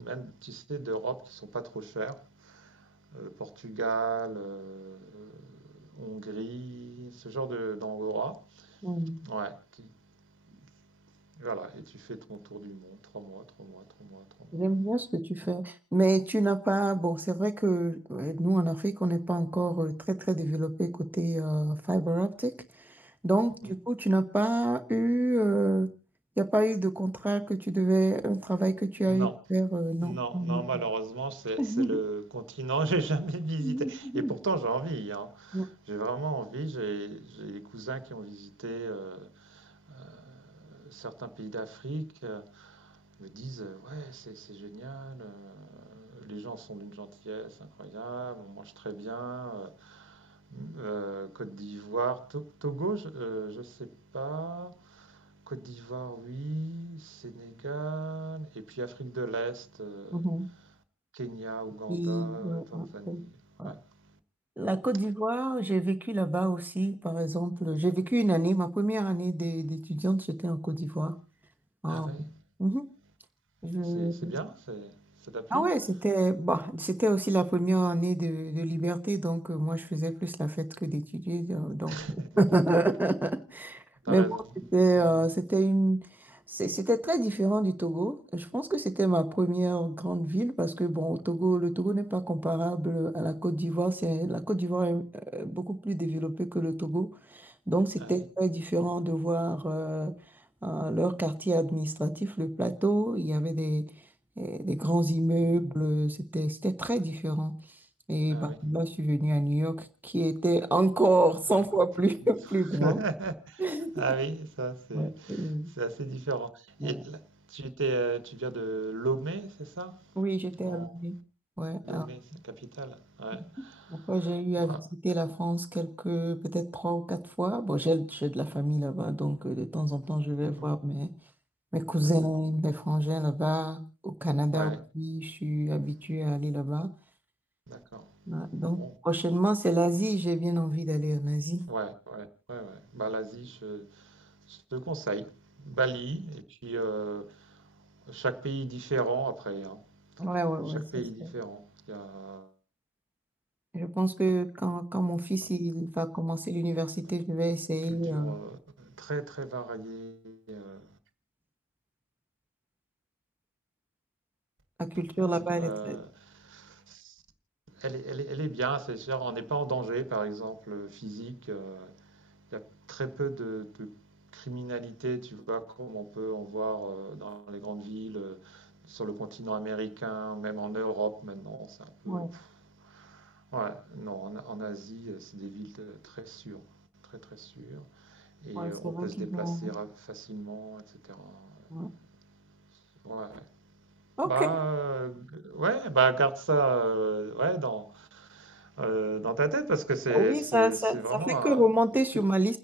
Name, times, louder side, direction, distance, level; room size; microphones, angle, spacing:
voice 1, 0.0-8.8 9.2-9.9 10.5-10.6 11.4-14.6 23.6-23.7 29.1-29.3 30.0-60.2 61.1-63.3 63.6-63.8 71.9-72.3 73.8-75.7 81.9-82.8 84.0-84.4 85.0-85.1 98.0-98.3 108.3-108.6 111.5-111.6 112.0-112.1 112.8-113.6 113.9-117.2 117.5-119.9 120.6-120.9 121.8-124.1 124.6-124.8 130.6-130.7 132.0-132.1 134.5-134.8 137.7-138.1 138.6-138.9 141.7-145.3 145.6-150.3 150.7-152.5 157.9-161.0 165.2-167.1 167.7-173.9 174.3-192.0 193.0-193.5 194.2-201.6, right 3 dB, 60° right, 1.4 m, -35 dB
voice 2, 8.8-9.2 14.5-22.5 23.2-25.9 26.4-30.6 31.6-32.0 33.6-34.3 35.5-35.7 60.1-60.5 61.9-63.2 63.6-63.7 64.6-71.1 71.8-72.1 72.6-72.8 73.6-74.3 75.5-82.0 82.4-84.3 84.7-86.0 86.5-100.1 100.6-103.9 104.4-107.5 108.1-113.0 113.6-113.9 114.9-115.7 116.8-117.0 120.2-121.1 121.6-122.1 122.3-122.4 123.9-124.8 125.0-131.1 131.7-136.9 138.3-141.6 150.2-150.8 151.2-151.3 153.7-158.4 164.8-166.0 182.1-182.3 188.5-189.7 191.7-191.9 194.2-194.3 200.1-202.6, right 1 dB, 10° right, 1.0 m, -28 dB
29.5 x 10.0 x 2.9 m
head